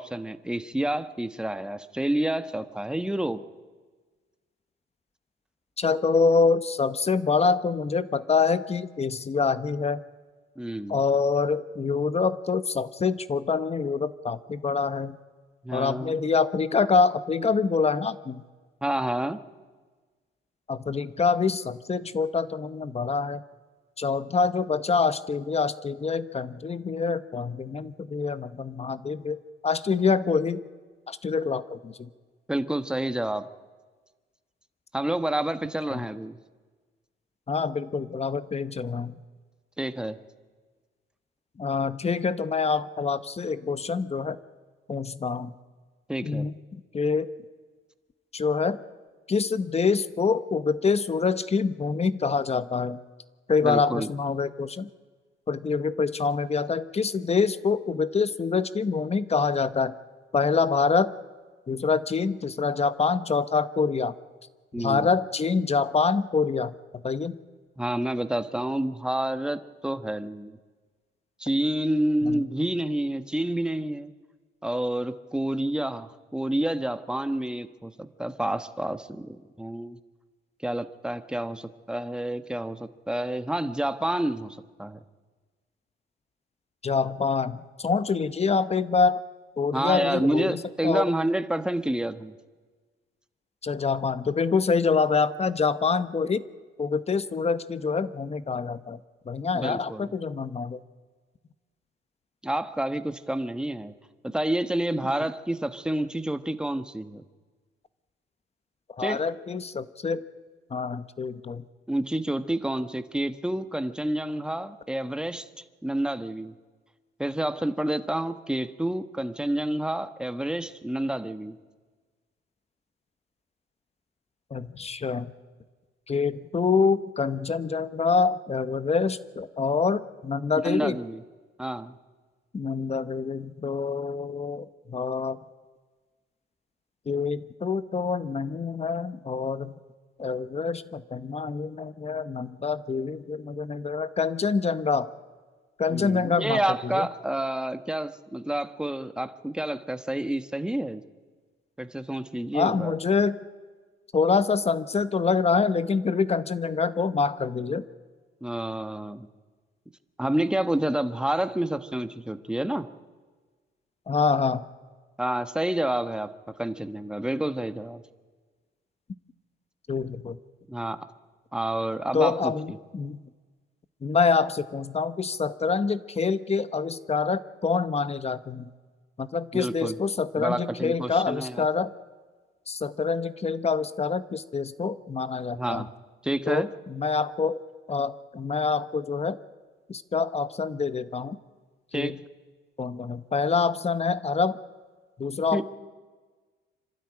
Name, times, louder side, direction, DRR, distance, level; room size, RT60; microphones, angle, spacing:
voice 1, 0.0-3.4 10.6-11.0 15.6-16.2 18.8-19.4 32.5-33.5 34.9-36.4 39.8-40.2 46.1-46.5 53.6-54.1 64.7-65.1 67.8-70.6 71.4-74.1 74.6-80.0 80.6-85.0 89.7-92.3 99.5-100.1 102.4-103.9 104.2-107.2 109.0-109.2 111.9-115.5 115.8-116.5 117.2-121.6 130.6-131.2 131.6-132.0 145.9-151.0 151.8-152.9 158.4-159.3 160.2-162.9 165.2-166.3 166.6-168.0 170.7-171.0 171.5-172.5 179.5-179.9 180.4-181.6 185.5-185.9 186.2-186.7 191.9-192.1 195.5-195.6, right 1 dB, 5° right, 10 dB, 1.2 m, -29 dB
voice 2, 5.8-10.0 10.9-15.2 15.7-18.4 20.7-23.4 24.0-30.6 31.1-32.1 35.9-36.0 37.5-39.1 41.6-44.4 44.9-45.5 46.2-47.3 48.3-48.8 49.3-53.0 53.5-54.9 55.5-59.9 60.3-61.1 61.7-64.1 64.7-66.7 67.0-67.4 72.2-72.4 86.8-89.2 89.6-91.0 93.6-96.4 96.8-99.0 99.3-100.8 109.0-110.2 110.7-111.6 124.5-125.3 126.1-131.0 132.5-135.4 137.1-139.8 140.2-145.1 145.8-147.1 152.5-153.4 154.1-157.8 164.1-164.7 169.9-170.4 172.1-173.2 174.0-178.7 179.2-181.9 182.7-185.8 186.5-187.6 187.9-189.4 189.9-191.4 191.9-192.2 192.8-194.6 195.2-195.6, left 5 dB, 30° left, 15 dB, 0.9 m, -26 dB
26.0 x 12.5 x 9.8 m, 1.4 s
cardioid pair, 90°, 20 cm